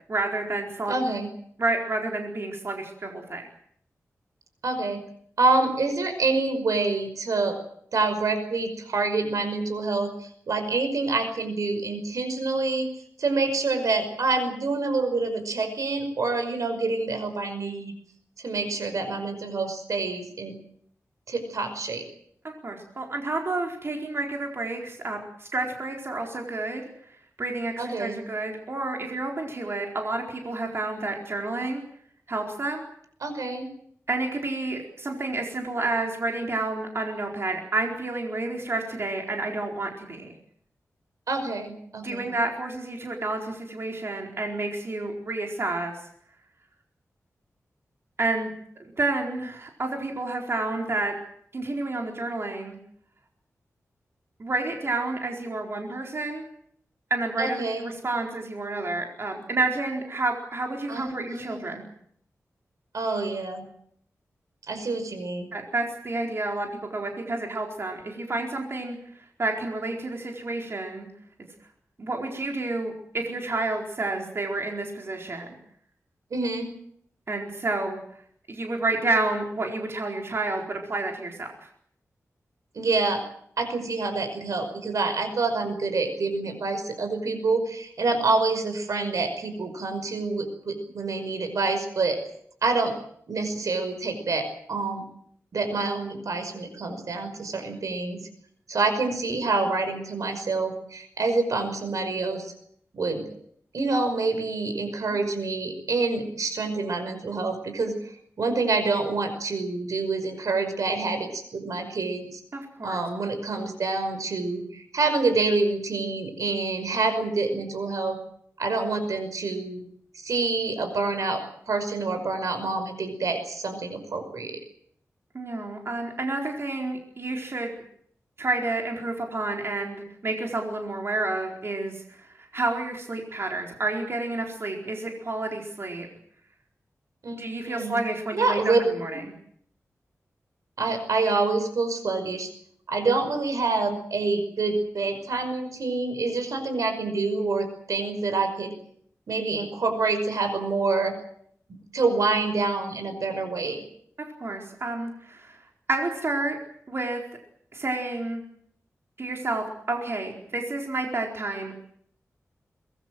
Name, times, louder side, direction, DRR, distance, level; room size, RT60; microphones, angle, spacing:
voice 1, 0.1-0.9 1.6-3.4 22.4-26.8 27.4-31.8 32.3-32.8 34.1-40.3 42.0-45.9 48.2-48.5 48.8-51.1 51.5-52.8 54.4-56.4 57.1-61.9 65.5-69.0 69.4-71.1 72.0-75.6 77.3-78.0 78.5-81.7 112.5-113.0 125.3-127.7 128.4-136.1 137.4-139.2 154.4-155.6 155.9-156.6 156.9-157.2 157.7-158.4 159.2-161.9, right 2 dB, 50° right, 1 dB, 4.4 m, -30 dB
voice 2, 0.9-1.3 4.6-5.0 5.4-7.6 7.9-12.9 13.2-17.9 18.4-20.6 21.3-22.0 27.8-28.2 33.2-33.7 41.3-42.3 57.4-57.8 60.9-61.8 62.9-63.6 64.7-65.5 76.3-76.7 82.7-83.2 83.6-92.2 92.6-92.9 93.3-95.0 95.5-98.2 98.7-102.5 102.9-103.3 103.7-108.1 108.4-112.4 112.8-118.2 118.6-119.8 120.1-124.6 137.2-138.0 138.3-138.9 140.8-142.5 142.9-148.7 149.3-151.1 151.9-153.8, right 3 dB, 80° right, 8 dB, 5.6 m, -27 dB
24.0 x 20.5 x 7.8 m, 0.66 s
wide cardioid pair, 95°, 6 cm